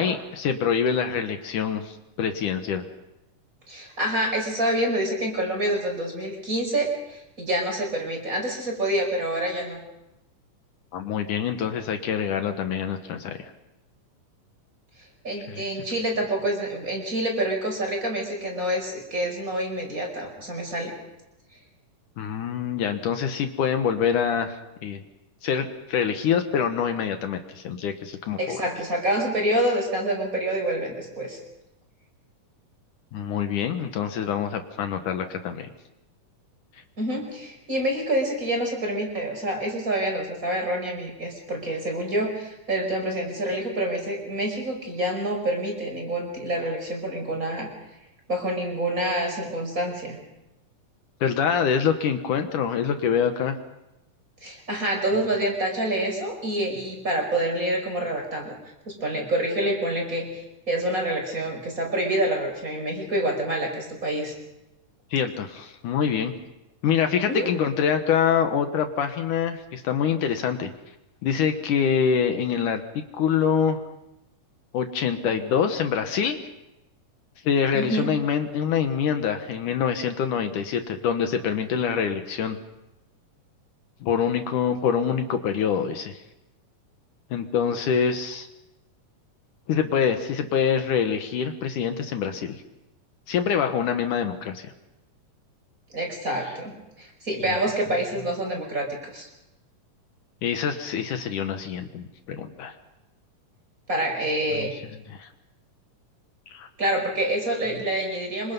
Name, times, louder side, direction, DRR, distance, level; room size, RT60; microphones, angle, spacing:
voice 1, 0.0-2.9 10.9-13.5 15.5-15.8 22.2-24.6 24.8-25.0 25.4-28.6 33.1-35.7 51.2-53.6 65.1-66.3 66.8-70.7 71.2-72.8 73.1-73.8 74.7-76.4 77.4-82.6 84.0-86.2 87.3-88.5 89.7-92.6 93.3-94.7 97.4-97.5 100.4-102.7 104.5-104.7 105.1-105.3 106.5-106.7, left 7 dB, 70° left, 6 dB, 2.7 m, -25 dB
voice 2, 3.7-9.8 15.2-20.9 28.4-31.4 37.0-47.7 48.3-50.2 54.4-58.5 58.9-64.3 67.3-67.5 77.7-78.1 95.9-96.7 97.0-99.3 103.9-104.7 106.8-108.5, right 1 dB, 25° right, 2 dB, 5.8 m, -27 dB
26.5 x 25.0 x 5.4 m, 0.93 s
omnidirectional pair, 3.8 m